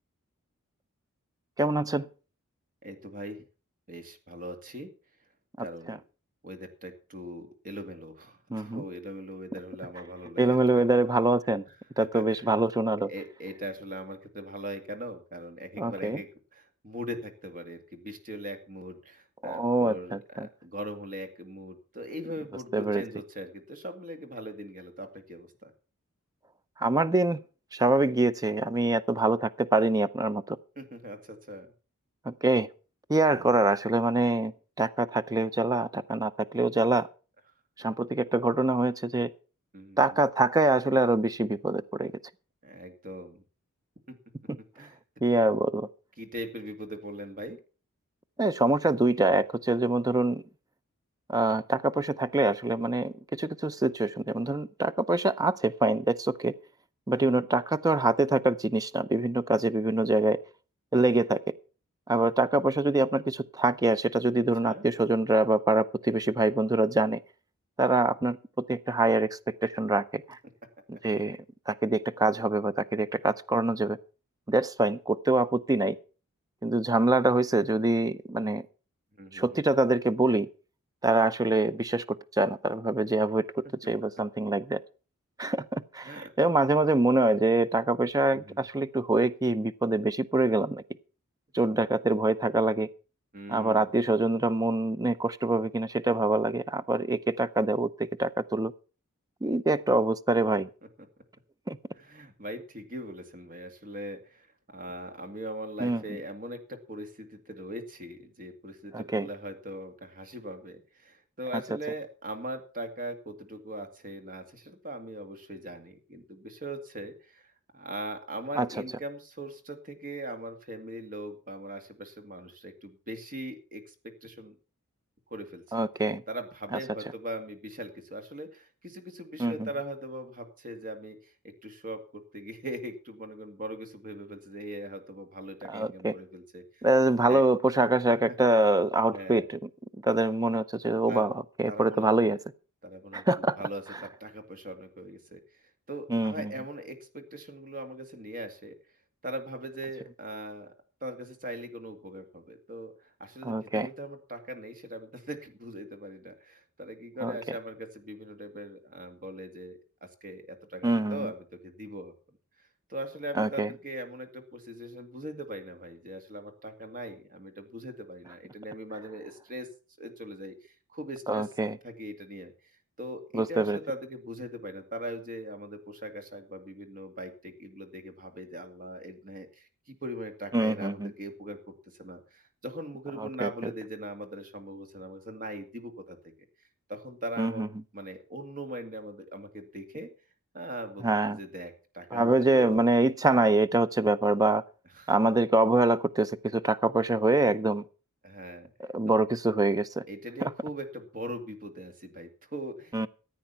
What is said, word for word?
কেমন আছেন? এই তো ভাই বেশ ভালো আছি। কারণ আচ্ছা। ওয়েদারটা একটু এলোমেলো। হুম, তো হুম। এলোমেলো ওয়েদার হলে আমার ভালো লাগে। এলোমেলো ওয়েদারে ভালো আছেন। এটা তো বেশ ভালো শোনালো। এ এটা আসলে আমার ক্ষেত্রে ভালো হয় কেন? কারণ একেকবার ওকে। একেক মুডে থাকতে পারি আরকি। বৃষ্টি হলে এক মুড, ও তারপর আচ্ছা, আচ্ছা, আ আচ্ছা। গরম হলে এক মুড। তো এইভাবে বুঝতে মুডগুলো চেঞ্জ পেরেছি। হচ্ছে আরকি। তো সব মিলিয়ে আরকি ভালোই দিন গেল। তো আপনার কি অবস্থা? আমার দিন স্বাভাবিক গিয়েছে। আমি এত ভালো থাকতে পারিনি আপনার মতো। আচ্ছা, আচ্ছা। ওকে। কি আর করার আসলে মানে টাকা থাকলেও জ্বালা, টাকা না থাকলেও জ্বালা। সাম্প্রতিক একটা ঘটনা হয়েছে যে হুম, হুম। টাকা থাকায় আসলে আরো বেশি বিপদে পড়ে গেছি। একদম। কি আর বলব? কি টাইপের বিপদে পড়লেন ভাই? এই সমস্যা দুই টা। এক হচ্ছে যেমন ধরুন আ টাকা-পয়সা থাকলে আসলে মানে কিছু, কিছু সিচুয়েশন যেমন ধরুন টাকা-পয়সা আছে fine that's okay. But you know টাকা তো আর হাতে থাকার জিনিস না। বিভিন্ন কাজে বিভিন্ন জায়গায় লেগে থাকে। আবার টাকা-পয়সা যদি আপনার কিছু থাকে আর সেটা যদি ধরুন আচ্ছা। আত্মীয়স্বজনরা বা পাড়া-প্রতিবেশী ভাই-বন্ধুরা জানে, তারা আপনার প্রতি একটা হাইয়ার এক্সপেকটেশন রাখে যে তাকে দিয়ে একটা কাজ হবে বা তাকে দিয়ে একটা কাজ করানো যাবে। দ্যাটস ফাইন করতেও আপত্তি নাই। কিন্তু ঝামেলাটা হইছে যদি মানে হুম, হুম, হুম। সত্যিটা তাদেরকে বলি, তারা আসলে বিশ্বাস করতে চায় না। তারা ভাবে যে এভয়েড করতে চাই বা সামথিং লাইক দ্যাট। এবং মাঝে, মাঝে মনে হয় যে টাকা-পয়সা হুম, হুম। আসলে একটু হয়ে কি বিপদে বেশি পড়ে গেলাম নাকি? চোর ডাকাতের ভয় থাকা লাগে। আবার হুম। আত্মীয়স্বজনরা মনে কষ্ট পাবে কিনা সেটা ভাবা লাগে। আবার একে টাকা দাও, ওর থেকে টাকা তোলো। কি যে একটা অবস্থা রে ভাই! ভাই ঠিকই বলেছেন ভাই। আসলে আ আমিও আমার হুম, লাইফে হুম। এমন একটা পরিস্থিতিতে রয়েছি যে পরিস্থিতিটা ওকে। বললে হয়তো আপনার হাসি পাবে। তো আচ্ছা, আসলে আচ্ছা। আমার টাকা কতটুকু আছে না আছে সেটা তো আমি অবশ্যই জানি। কিন্তু বিষয় হচ্ছে আ আমার আচ্ছা, আচ্ছা। ইনকাম সোর্সটা থেকে আমার ফ্যামিলির লোক বা আমার আশেপাশের মানুষরা একটু বেশি এক্সপেকটেশন করে ফেলছে। ওকে। তারা ভাবে আচ্ছা, আচ্ছা। হয়তোবা আমি বিশাল কিছু। আসলে কিছু, কিছু হুম, বিষয়ে হুম। তারা হয়তোবা ভাবছে যে আমি একটু শো অফ করতে গিয়ে একটু মনে করেন বড় কিছু ভেবে ফেলছে যে এ হয়তোবা ভালোই টাকা ইনকাম ওকে। করে ফেলছে। আ যে ভালো পোশাক-আশাক একটা হ্যাঁ, আউটফিট তাদের মনে হচ্ছে যে, ও তা বাবা! তারা এরপরে তো মনে ভালোই আছে। তারা মনে হচ্ছে যে ভালো আছে, তার টাকা-পয়সা অনেক হয়ে গেছে। তো হুম, তারা হুম, হুম। এমন এক্সপেকটেশন গুলো আমার কাছে নিয়ে আসে, তারা ভাবে যে আচ্ছা। আ তার কাছে চাইলেই কোনো উপকার হবে। তো আসলে যে ওকে, ভিতরে, ভিতরে আমার টাকা নেই সেটা আমি তাদেরকে বুঝাইতে পারি না। তারা কি করে ওকে। আসে আমার কাছে বিভিন্ন টাইপের আ বলে যে, "আজকে এত টাকা হুম, দে তো হুম। আমি তোকে দিব এখন।" তো আসলে আমি ওকে। তাদেরকে এমন একটা প সিচুয়েশন বুঝাইতে পারি না ভাই যে আসলে আমার টাকা নাই। আমি এটা বুঝাইতে পারি না। এটা নিয়ে আমি মাঝে, মাঝে স্ট্রেস এ চলে যাই। খুব স্ট্রেস ওকে, থাকি এটা নিয়ে। তো এইটা বুঝতে আসলে পেরেছি। তাদেরকে বুঝাইতে পারি না। তারা ওই যে আমাদের পোশাক-আশাক বা বিভিন্ন বাইক-টাইক এগুলো দেখে ভাবে যে, "আল্লাহ! এর ন্যায় কি পরিমাণে টাকা হুম, এরা হুম, হুম। আমাদেরকে উপকার করতেছে না।" যখন মুখের উপর ওকে, না ওকে, বলে ওকে। দেই যে, "না আমার দ্বারা সম্ভব হচ্ছে না। আমার কাছে নাই, দিব কোথা থেকে?" তখন তারা হুম, এমন হুম, হুম। মানে অন্য মাইন্ডে আমাদের আমাকে দেখে আ বলতেছে হ্যাঁ, যে, "দেখ টাকা ভাবে নাই যে তো" মানে ইচ্ছা নাই এটা হচ্ছে ব্যাপার বা আমাদেরকে অবহেলা করতেছে। কিছু টাকা-পয়সা হয়ে একদম হ্যাঁ, আ তো বড় কিছু হয়ে গেছে। এইটা নিয়ে খুব একটা বড় বিপদে আছি ভাই। তো হুম।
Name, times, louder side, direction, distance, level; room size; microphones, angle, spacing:
voice 1, 1.6-2.1 5.6-6.0 8.5-8.8 10.4-11.6 12.0-13.1 15.8-16.2 19.4-20.5 22.7-23.0 26.8-27.4 27.7-30.6 32.3-32.7 33.1-34.5 34.8-37.1 37.8-39.3 40.0-42.1 44.5-44.6 45.2-45.9 48.4-50.4 51.3-56.5 57.1-60.4 60.9-61.4 62.1-67.2 67.8-70.4 70.9-71.4 71.7-74.0 74.5-76.0 76.6-78.7 79.3-80.5 81.0-84.8 85.4-90.8 91.5-92.9 93.5-98.7 99.4-100.7 101.7-101.8 105.8-106.2 108.9-109.3 118.6-118.7 125.7-126.2 129.4-129.7 135.7-136.1 136.8-139.6 140.0-141.3 141.6-142.4 143.1-143.6 146.1-146.5 153.4-153.9 157.2-157.4 160.8-161.3 163.3-163.7 171.3-171.8 173.3-173.8 180.5-181.1 183.2-183.7 187.4-187.7 191.0-191.4 192.1-194.6 195.1-197.8 198.9-200.1 200.4-200.5 202.9-203.1, right 2 dB, 15° right, 0.6 m, -25 dB
voice 2, 2.8-3.4 3.9-4.9 5.6-6.0 6.4-10.6 11.1-11.2 12.0-12.5 13.1-25.7 30.8-31.7 33.3-33.7 39.7-40.2 42.6-43.4 44.8-45.0 46.2-47.6 57.2-57.5 64.6-64.8 66.1-66.2 79.2-79.7 86.0-86.3 88.3-88.7 93.3-93.9 101.9-104.5 104.7-123.9 124.2-124.6 125.3-125.6 126.3-131.3 131.6-136.6 137.3-137.4 139.1-139.5 141.1-141.2 141.7-142.1 142.8-143.2 143.6-145.4 145.9-148.8 149.2-150.7 151.0-162.1 162.9-169.7 170.0-170.5 170.9-171.5 171.8-172.5 173.0-181.6 182.0-186.3 186.9-187.7 187.9-190.1 190.5-192.9 194.9-195.1 198.2-198.7 199.1-199.2 200.1-203.1, right 1 dB, 40° right, 2.3 m, -40 dB
14.5 x 9.0 x 5.7 m
head